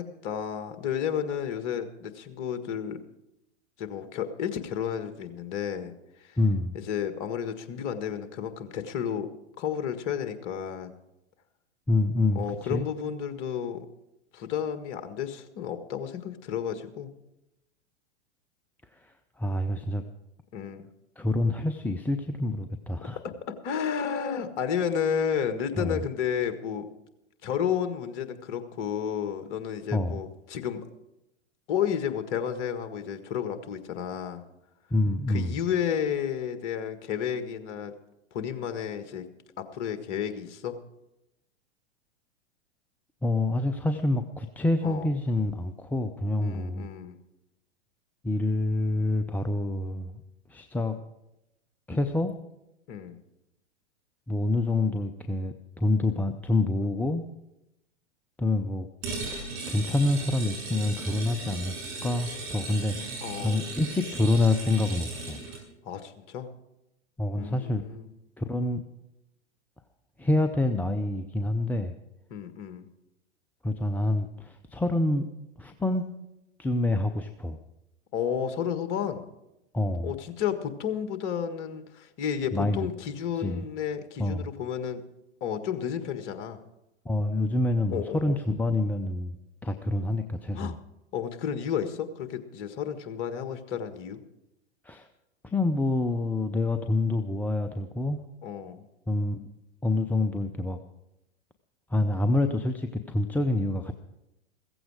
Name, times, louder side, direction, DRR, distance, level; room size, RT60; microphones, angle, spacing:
voice 1, 0.0-3.0 3.8-5.9 6.2-6.4 6.7-9.3 9.6-10.9 12.3-13.8 14.3-17.1 20.5-20.9 23.2-26.9 27.4-30.8 31.7-34.4 35.3-37.9 38.3-39.2 39.6-40.8 44.8-45.1 46.4-47.2 52.9-53.1 63.2-63.7 65.5-66.5 67.4-68.1 72.3-72.8 78.1-79.3 80.0-85.0 85.4-86.6 87.9-88.4 90.5-90.7 91.1-94.2 98.4-98.8, left 8 dB, 45° left, 9 dB, 1.7 m, -32 dB
voice 2, 6.4-6.8 11.9-12.9 18.9-20.0 21.2-23.2 25.8-26.0 29.9-30.2 34.9-35.6 43.2-46.9 48.2-50.2 50.5-50.9 51.9-52.3 54.3-57.2 58.4-58.9 59.3-61.7 62.0-65.4 67.2-67.8 68.4-68.8 70.2-71.9 73.6-75.3 75.6-76.0 76.6-77.6 79.7-80.1 82.5-82.9 83.3-83.6 84.2-84.5 87.1-89.4 89.6-90.8 94.8-95.1 95.4-98.2 99.1-99.4 99.8-100.8 101.9-103.9, left 2 dB, 5° left, 6 dB, 0.5 m, -27 dB
sound 1, 59.0-65.6, right 3 dB, 35° right, 7.0 m, -37 dB
16.0 x 15.0 x 4.9 m, 0.89 s
hypercardioid pair, 105°, 35 cm